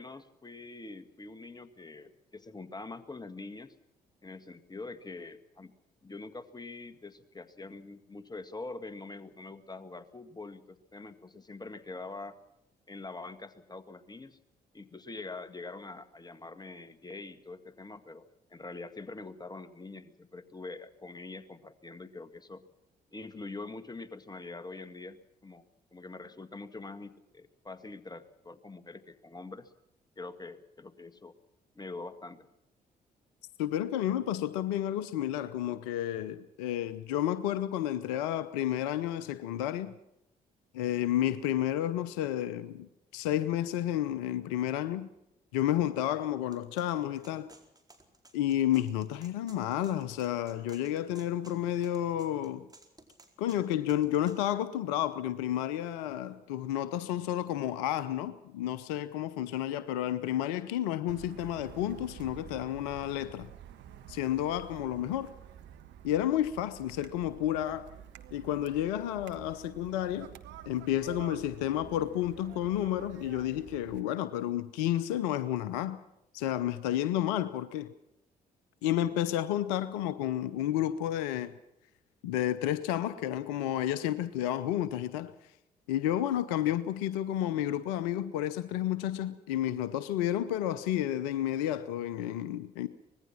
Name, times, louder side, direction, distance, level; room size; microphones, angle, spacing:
voice 1, 0.0-3.7 4.2-5.7 6.0-12.4 12.9-14.4 14.7-22.6 23.1-25.6 25.9-29.7 30.2-31.3 31.8-32.5, left 3 dB, 20° left, 2.0 m, -44 dB
voice 2, 33.6-39.9 40.7-45.1 45.5-47.5 48.3-52.6 53.4-63.5 64.1-65.3 66.0-67.9 68.3-70.3 70.7-76.0 76.3-77.9 78.8-81.6 82.2-85.3 85.9-92.9, left 12 dB, 70° left, 0.8 m, -31 dB
sound 1, 46.5-54.4, right 2 dB, 20° right, 4.3 m, -57 dB
sound 2, 61.1-74.0, right 10 dB, 65° right, 1.5 m, -50 dB
25.0 x 19.5 x 6.0 m
figure-of-eight pair, 40°, 21 cm